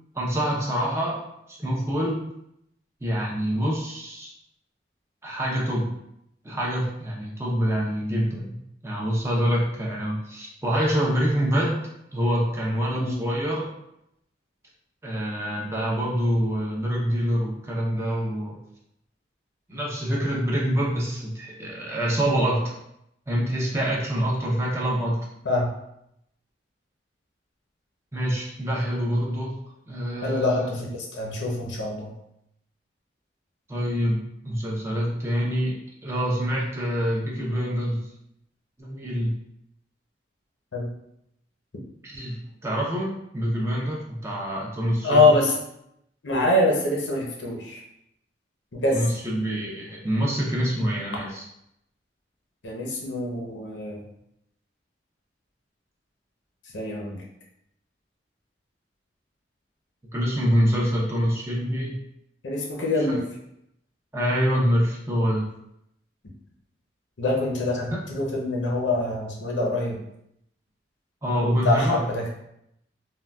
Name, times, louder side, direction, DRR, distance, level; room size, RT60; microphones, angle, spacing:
voice 1, 0.1-1.2 1.5-2.3 3.0-4.3 5.2-5.9 6.4-8.6 8.8-11.8 12.1-13.7 15.0-18.6 19.7-22.7 23.3-25.3 28.1-29.5 29.9-30.7 33.7-38.1 38.8-39.4 42.0-43.1 43.3-45.3 48.9-51.4 60.1-62.0 62.9-63.1 64.1-65.4 67.9-68.0 71.2-72.0, equal, 15° right, -4 dB, 0.5 m, -26 dB
voice 2, 30.2-30.9 31.2-32.1 40.7-40.9 45.0-45.5 46.2-47.8 48.8-49.0 52.6-54.0 56.7-57.2 62.4-63.2 67.2-70.0 71.6-72.3, left 2 dB, 80° left, -1 dB, 0.7 m, -24 dB
3.7 x 2.3 x 2.3 m, 0.79 s
head